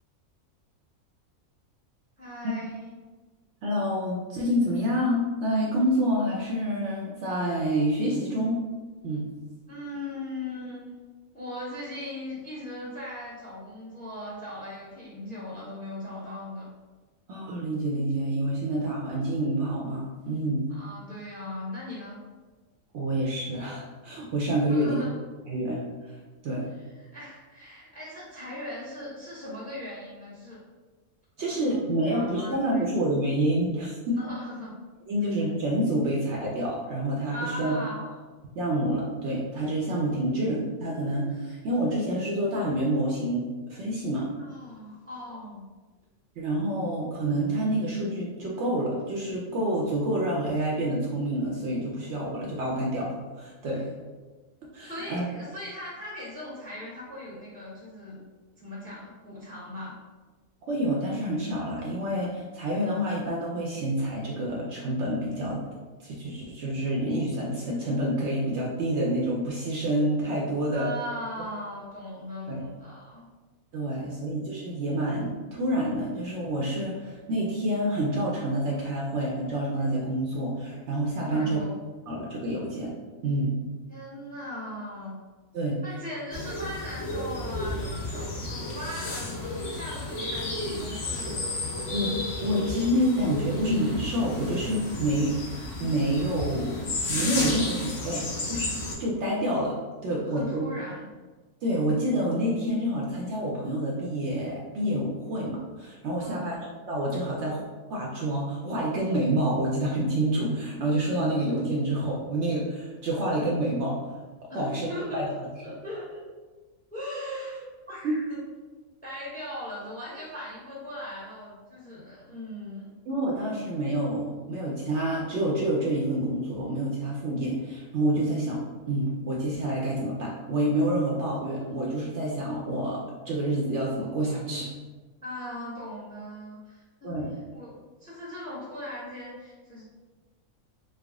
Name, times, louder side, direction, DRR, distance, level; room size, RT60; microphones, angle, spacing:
voice 1, 2.2-2.9 9.7-10.9 11.3-16.7 20.8-22.2 24.7-25.2 27.0-30.6 31.6-32.8 34.2-34.7 37.3-38.1 44.4-45.6 54.8-58.2 58.6-59.9 70.7-73.2 81.3-81.8 83.9-85.1 85.8-91.5 100.1-101.1 106.2-106.5 114.5-115.3 115.6-116.2 116.9-118.4 119.0-122.9 135.2-139.8, left 1 dB, 10° left, -7 dB, 0.7 m, -39 dB
voice 2, 3.6-8.7 9.0-9.2 17.3-20.7 22.9-25.0 25.5-25.8 26.4-26.7 31.4-34.2 35.1-37.7 38.6-44.3 46.4-53.9 54.7-55.2 60.7-65.6 66.0-70.9 72.5-72.6 73.7-81.6 82.1-82.9 83.2-83.6 85.5-85.8 91.9-95.4 95.8-96.8 97.1-98.7 99.0-99.8 100.0-100.7 101.6-107.6 107.9-114.0 114.5-115.2 118.0-118.2 123.1-128.6 128.9-134.7 137.0-137.3, right 1 dB, 65° right, -3 dB, 0.8 m, -28 dB
sound 1, 86.3-98.9, left 2 dB, 55° left, 0.9 m, -33 dB
3.4 x 2.0 x 3.4 m, 1.3 s
omnidirectional pair, 1.4 m